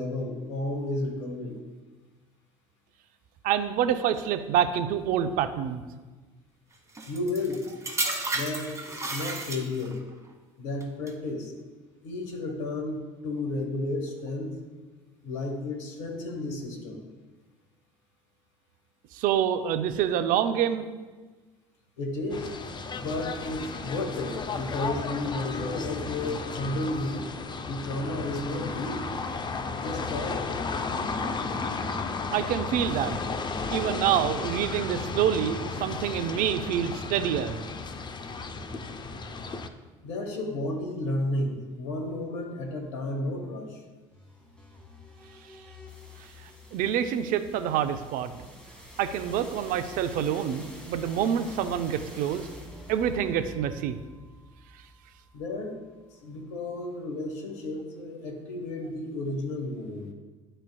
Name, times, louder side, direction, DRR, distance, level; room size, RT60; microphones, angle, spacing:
voice 1, 0.0-1.6 7.1-7.7 8.3-10.0 10.6-11.5 12.0-14.5 15.2-17.0 22.0-22.5 22.9-27.2 27.7-29.0 29.5-30.5 40.0-43.8 55.3-55.7 56.1-60.1, left 2 dB, 80° left, 2 dB, 1.1 m, -32 dB
voice 2, 3.4-5.8 19.1-20.9 32.3-33.2 33.7-37.6 46.7-48.3 49.0-52.5 52.9-54.0, right 9 dB, 60° right, 10 dB, 0.5 m, -27 dB
sound 1, 6.9-10.0 10.8-11.1, right 2 dB, 20° right, 1.7 m, -32 dB
sound 2, 22.3-39.7, left 4 dB, 30° left, 0.6 m, -34 dB
sound 3, 44.1-56.0, left 1 dB, 5° left, 2.0 m, -48 dB
11.5 x 4.4 x 2.3 m, 1.3 s
hypercardioid pair, 65°, 16 cm